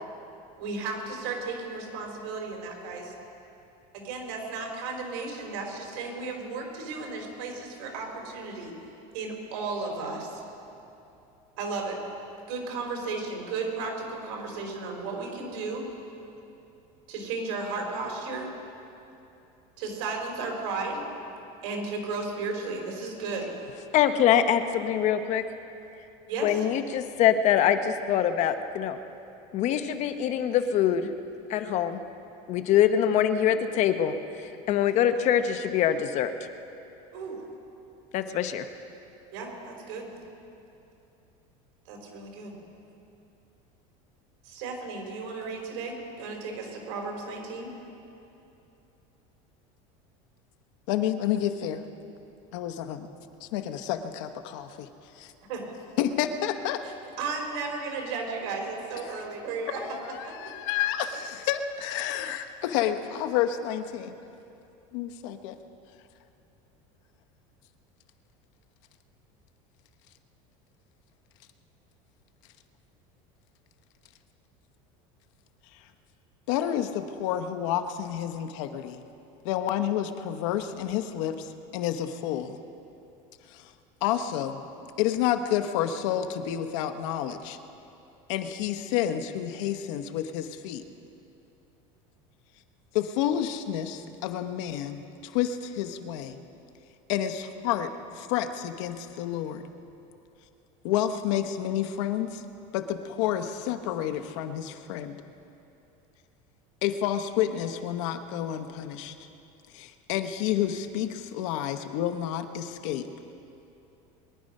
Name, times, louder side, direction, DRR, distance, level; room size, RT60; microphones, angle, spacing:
voice 1, 0.6-3.1 3.9-8.7 9.1-10.4 11.6-12.0 12.5-15.9 17.1-18.5 19.8-21.0 21.6-23.5 26.3-26.6 37.1-37.4 39.3-40.1 41.9-42.6 44.4-47.7 55.5-55.6 57.2-59.8 60.2-60.5, right 4 dB, 80° right, 1 dB, 4.2 m, -34 dB
voice 2, 23.9-25.4 26.4-29.0 29.5-31.1 31.5-32.0 32.5-36.3 38.1-38.7, left 9 dB, 45° left, 9 dB, 0.9 m, -24 dB
voice 3, 50.9-51.8 52.5-53.1 53.4-54.9 55.2-55.3 56.0-56.8 59.7-64.1 64.9-65.6 76.5-79.0 79.4-82.6 83.5-83.7 84.0-84.6 85.0-87.6 88.3-90.8 92.9-96.4 97.1-99.6 100.8-102.4 102.7-105.2 106.8-109.1 109.7-113.1, left 10 dB, 75° left, 8 dB, 1.1 m, -30 dB
23.0 x 11.0 x 5.4 m, 2.8 s
cardioid pair, 145°, 16 cm